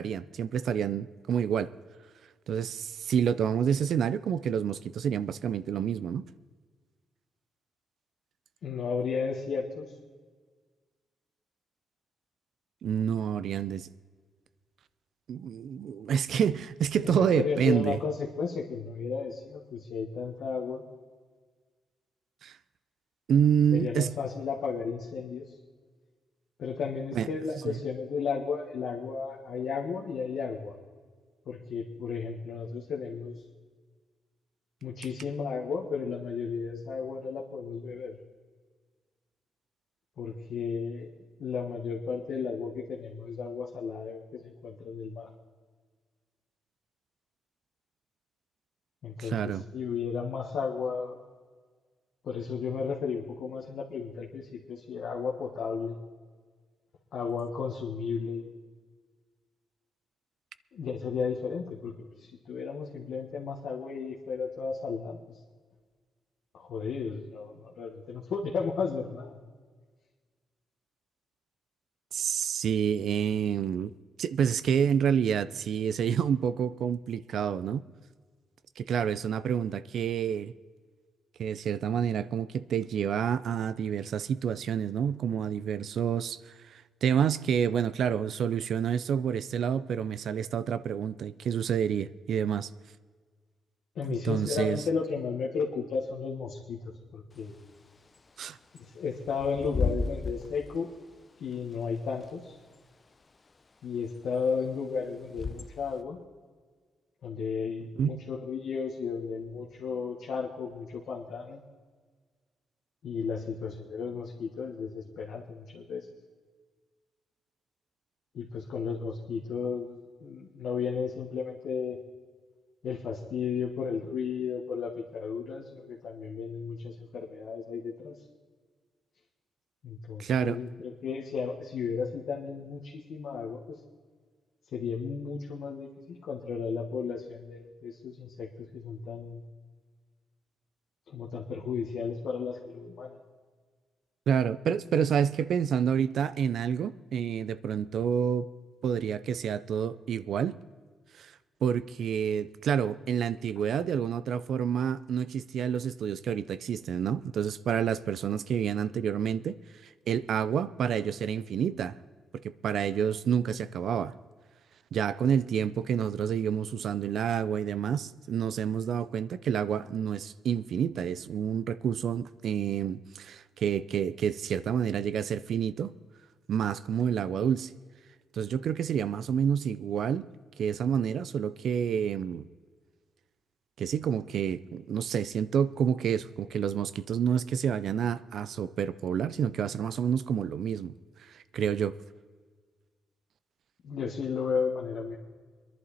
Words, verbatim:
varían, siempre estarían como igual. Entonces, si lo tomamos de ese escenario, como que los mosquitos serían básicamente lo mismo, ¿no? No habría desiertos. No habrían de... Mm, Es que, es que todo Eso podría ser una depende. consecuencia que no hubiera desiertos. Si hay tanta agua, Mm, sería más es, fácil apagar incendios. Pero también es que bueno, la sí. cuestión es del agua, el agua, hay agua y hay agua. Porque, por ejemplo, nosotros tenemos muchísima agua, pero la mayoría de esa agua no la podemos beber, porque la mayor parte del agua que tenemos es agua salada que se encuentra en el mar. Entonces, Claro. si hubiera más agua, por eso yo me referí un poco más en la pregunta al principio, si era agua potable, agua consumible, ya sería diferente, porque pues, si tuviéramos simplemente más agua y fuera toda salada, pues jodidos, no, no, realmente no podríamos hacer nada. Sí, em, sí, pues es que en realidad sí sería un poco complicado, ¿no? Es que claro, es una pregunta que, que de cierta manera como que te lleva a diversas situaciones, ¿no? Como a diversos temas que, bueno, claro, soluciono esto por este lado, pero me sale esta otra pregunta, ¿y qué sucedería? Y demás. A mí sinceramente Entonces, lo que más me preocupa son los mosquitos, porque he estado en lugares donde es seco y no hay tantos, y he estado en lugares donde hay mucha agua, donde hay ¿mm? muchos ríos y donde hay mucho charco, mucho pantano, y la situación de los mosquitos es desesperante muchas veces. Y pues con los mosquitos no viene simplemente el fastidio por el ruido, por la picadura, sino que también vienen muchas enfermedades ahí detrás. Claro, Entonces, creo que si, ha- si hubiera así también muchísima agua, pues sería mucho más difícil controlar la población de, de estos insectos que son tan, como tan perjudiciales para la salud humana. claro, pero, pero sabes que pensando ahorita en algo, eh, de pronto podría que sea todo igual. Porque, claro, en la antigüedad de alguna otra forma no existían los estudios que ahorita existen, ¿no? Entonces, para las personas que vivían anteriormente, el agua para ellos era infinita, porque para ellos nunca se acababa. Ya con el tiempo que nosotros seguimos usando el agua y demás, nos hemos dado cuenta que el agua no es infinita, es un recurso eh, que, que, que de cierta manera llega a ser finito, más como el agua dulce. Entonces yo creo que sería más o menos igual que esa manera, solo que, mm, que sí, como que, no sé, siento como que eso, como que los mosquitos no es que se vayan a, a superpoblar, sino que va a ser más o menos como lo mismo, creo yo. Yo sí lo veo de manera mía.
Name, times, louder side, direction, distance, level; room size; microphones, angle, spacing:
voice 1, 0.0-1.7 2.5-6.2 12.8-13.9 15.3-18.0 22.4-22.5 23.3-24.1 27.2-27.3 27.6-27.7 49.2-49.6 72.1-73.9 74.2-77.8 78.8-80.5 81.4-92.7 94.1-94.8 98.4-98.6 108.0-108.2 130.2-130.6 144.3-148.5 148.8-150.6 151.2-151.3 151.6-159.6 160.1-162.0 162.4-164.1 164.9-175.9 176.5-177.7 178.3-180.2 180.6-182.5 183.8-190.9 191.3-191.9, right 8 dB, 70° right, 0.5 m, -28 dB
voice 2, 8.6-9.9 17.0-20.8 23.7-25.5 26.6-30.7 31.5-33.4 34.8-38.2 40.2-41.1 41.4-45.3 49.0-51.2 52.2-56.0 57.1-58.4 60.7-61.9 62.2-65.4 66.5-69.4 93.9-96.8 97.1-97.5 98.8-100.9 101.4-102.6 103.8-106.2 107.2-111.6 113.0-116.0 118.3-119.9 120.2-122.0 122.8-128.2 129.8-133.8 134.7-139.4 141.1-143.2 193.8-195.2, left 5 dB, 75° left, 1.4 m, -34 dB
Bird / Wind, 97.3-106.0, left 4 dB, 30° left, 0.6 m, -37 dB
23.0 x 11.0 x 4.2 m
cardioid pair, 110°, 0 cm